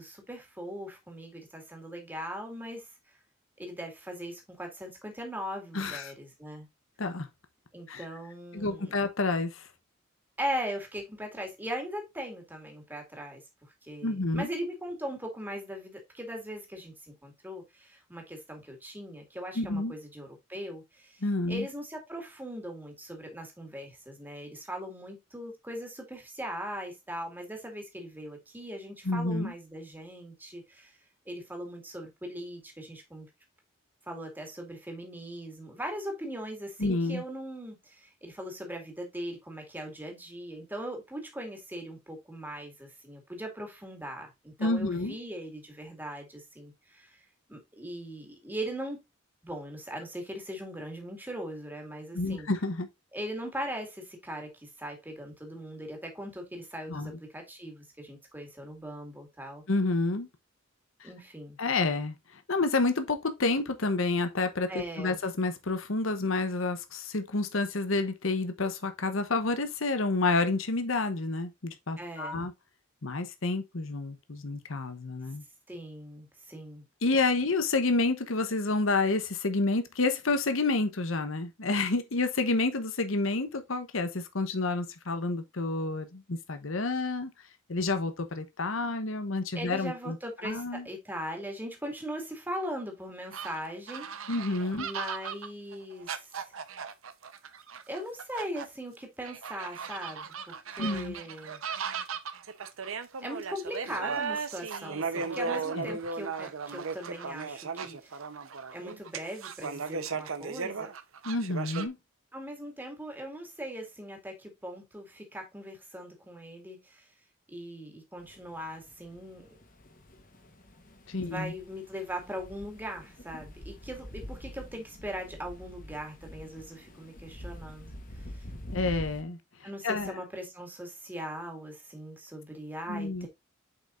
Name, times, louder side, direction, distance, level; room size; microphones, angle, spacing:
voice 1, 0.0-2.9 3.6-6.7 7.7-9.0 10.4-13.4 13.8-21.2 21.5-30.9 31.3-33.3 34.1-49.0 49.4-52.5 53.1-59.6 61.0-61.6 64.7-65.2 72.0-72.5 75.7-76.8 89.5-94.1 94.8-96.4 97.9-101.6 103.2-108.2 108.7-110.9 112.3-117.1 117.5-119.5 121.2-127.9 128.2-128.5 129.6-133.3, equal, 10° right, 2.1 m, -40 dB
voice 2, 5.7-6.1 7.0-7.3 7.9-8.0 8.5-9.7 14.0-14.5 19.6-19.9 21.2-21.7 29.1-29.5 36.8-37.2 44.6-45.2 52.1-52.9 56.9-57.1 59.7-60.3 61.0-61.1 61.6-72.5 73.0-75.4 77.0-87.3 87.7-90.2 90.4-90.8 94.3-94.9 100.8-101.1 105.7-105.9 111.2-112.0 121.1-121.5 128.7-129.4 129.8-130.2 132.9-133.3, left 3 dB, 75° left, 1.0 m, -29 dB
sound 1, 93.3-98.7 99.3-111.9, right 5 dB, 85° right, 0.9 m, -36 dB
sound 2, 118.2-129.2, left 1 dB, 40° left, 1.2 m, -46 dB
7.1 x 5.4 x 2.5 m
head